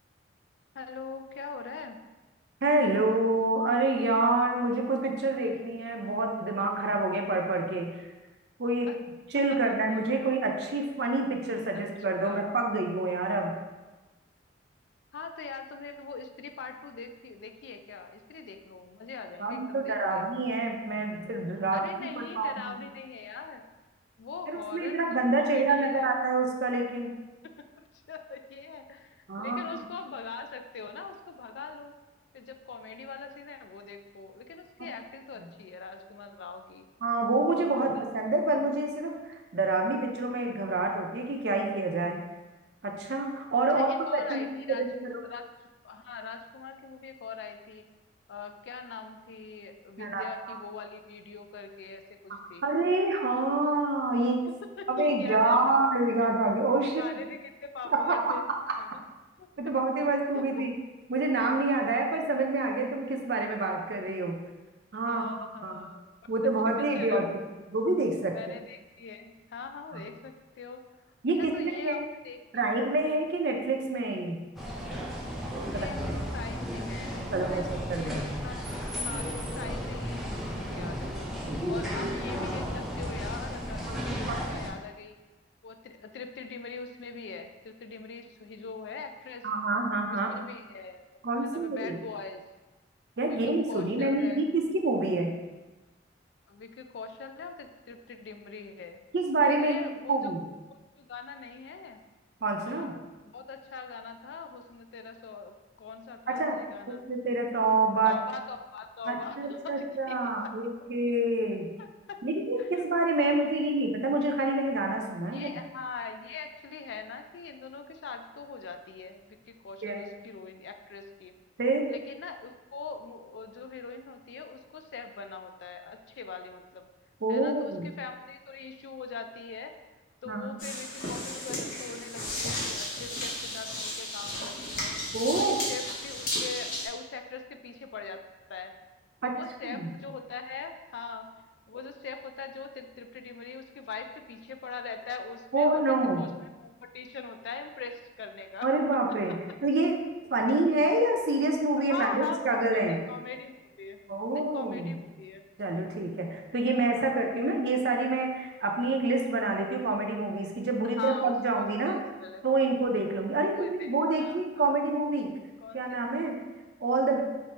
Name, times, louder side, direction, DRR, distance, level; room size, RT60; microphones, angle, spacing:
voice 1, 0.8-2.0 8.9-9.0 9.5-10.3 11.7-11.8 12.2-12.6 15.1-20.3 21.7-23.6 24.2-25.0 25.4-26.1 27.4-29.1 29.4-31.9 32.3-36.9 37.8-37.9 43.7-45.5 45.8-47.9 48.3-52.6 54.8-55.8 57.0-58.5 58.8-59.0 59.4-59.5 60.3-60.4 65.1-66.0 66.8-67.3 68.3-70.8 71.4-72.7 75.6-81.3 81.7-85.1 85.6-89.5 90.1-91.1 91.4-92.4 93.3-94.4 96.5-99.0 99.6-100.3 101.0-102.0 102.6-102.9 103.3-107.0 108.0-110.5 111.8-112.2 112.6-112.9 113.2-113.5 115.2-121.3 121.9-126.9 127.3-129.7 130.2-134.9 135.3-138.2 138.5-138.7 139.2-148.7 151.8-154.0 154.3-155.4 156.7-157.4 161.0-162.4 163.4-163.9 164.2-164.8 165.6-166.0, left 5 dB, 70° left, 7 dB, 0.3 m, -42 dB
voice 2, 2.6-8.1 8.6-8.9 9.3-13.5 19.4-22.7 24.5-27.1 29.3-29.6 35.4-35.5 37.0-42.2 42.8-45.2 50.0-50.6 52.3-54.4 54.9-57.1 57.8-58.8 59.6-60.7 61.1-64.4 64.9-65.3 65.6-65.9 66.3-67.4 67.7-68.4 69.9-70.1 71.2-72.1 72.5-74.4 75.7-76.0 77.3-78.2 80.7-80.9 81.5-82.2 83.9-84.0 84.3-84.4 84.6-84.7 89.4-90.3 91.2-92.0 93.2-95.3 99.1-99.8 100.1-100.4 102.4-102.9 106.3-106.6 106.9-108.2 109.1-111.7 112.2-115.6 119.8-120.0 121.6-121.9 127.2-127.9 130.3-130.6 135.1-135.6 139.2-139.3 139.6-139.9 145.5-146.2 148.6-149.4 149.6-150.0 150.3-153.0 154.1-155.0 155.6-162.0 162.4-165.3 165.7-166.4 166.8-167.2, right 2 dB, 65° right, 2 dB, 0.5 m, -27 dB
sound 1, 74.6-84.7, equal, ahead, 0.4 m, -34 dB
sound 2, 130.6-136.9, left 1 dB, 50° left, 1.1 m, -34 dB
4.2 x 2.0 x 4.5 m, 1.1 s
head